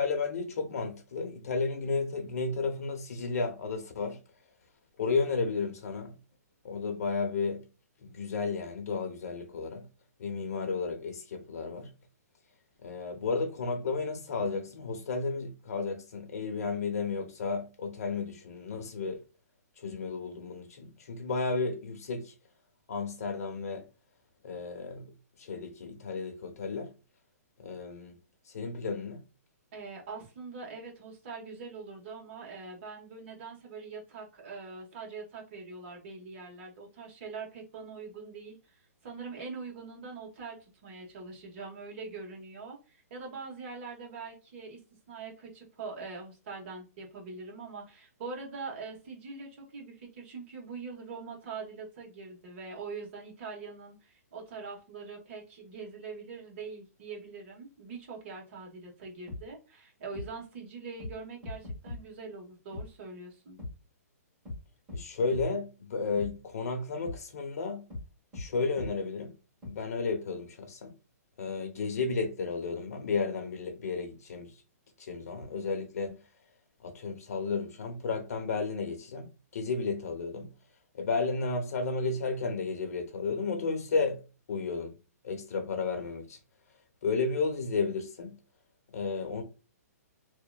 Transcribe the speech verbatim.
İtalya bence çok mantıklı. İtalya'nın güney, güney tarafında Sicilya adası var. Orayı önerebilirim sana. O da baya bir güzel yani doğal güzellik olarak ve mimari olarak eski yapılar var. Ee, bu arada konaklamayı nasıl sağlayacaksın? Hostelde mi kalacaksın? Airbnb'de mi yoksa otel mi düşündün? Nasıl bir çözüm yolu buldun bunun için? Çünkü bayağı bir yüksek Amsterdam ve e, şeydeki İtalya'daki oteller. Ee, senin planın ne? Ee, aslında evet hostel güzel olurdu ama e, ben böyle nedense böyle yatak e, sadece yatak veriyorlar belli yerlerde. O tarz şeyler pek bana uygun değil. Sanırım en uygunundan otel tutmaya çalışacağım öyle görünüyor. Ya da bazı yerlerde belki istisnaya kaçıp ho- e, hostelden yapabilirim ama bu arada e, Sicilya çok iyi bir fikir çünkü bu yıl Roma tadilata girdi ve o yüzden İtalya'nın o tarafları pek gezilebilir değil diyebilirim. Birçok yer tadilata girdi. E, o yüzden Sicilya'yı görmek gerçekten güzel olur. Doğru söylüyorsun. Şöyle e, konaklama kısmında şöyle önerebilirim. Ben öyle yapıyordum şahsen. E, gece biletleri alıyordum ben bir yerden bir, bir yere gideceğim gideceğim zaman. Özellikle atıyorum sallıyorum şu an Prag'dan Berlin'e geçeceğim. Gece bileti alıyordum. E, Berlin'den Amsterdam'a geçerken de gece bileti alıyordum. Otobüste uyuyordum. Ekstra para vermemek için. Böyle bir yol izleyebilirsin. E, on-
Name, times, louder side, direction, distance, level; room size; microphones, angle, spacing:
voice 1, 0.0-4.2 5.0-6.2 6.6-7.7 8.0-9.9 10.2-11.9 12.8-19.2 19.8-22.3 22.9-23.8 24.4-25.1 25.4-26.9 27.6-28.2 28.5-29.2 64.9-67.9 68.3-69.4 69.6-70.9 71.4-74.5 75.0-76.2 76.8-80.5 80.9-84.2 84.5-84.9 85.2-86.4 87.0-88.4 88.9-89.4, left 4 dB, 65° left, 0.8 m, -33 dB
voice 2, 29.7-44.8 45.1-63.6, right 4 dB, 40° right, 1.0 m, -43 dB
sound 1, 59.3-59.4 60.1-60.3 61.0-61.1 61.4-62.0 62.7-62.9 63.6-63.7 64.5-64.6 64.9-65.0 65.3-65.5 66.2-66.3 67.0-67.2 67.9-68.0 68.3-68.5 68.8-68.9 69.6-69.7, left 2 dB, 10° right, 1.3 m, -39 dB
2.7 x 2.1 x 2.2 m
hypercardioid pair, 155°, 9 cm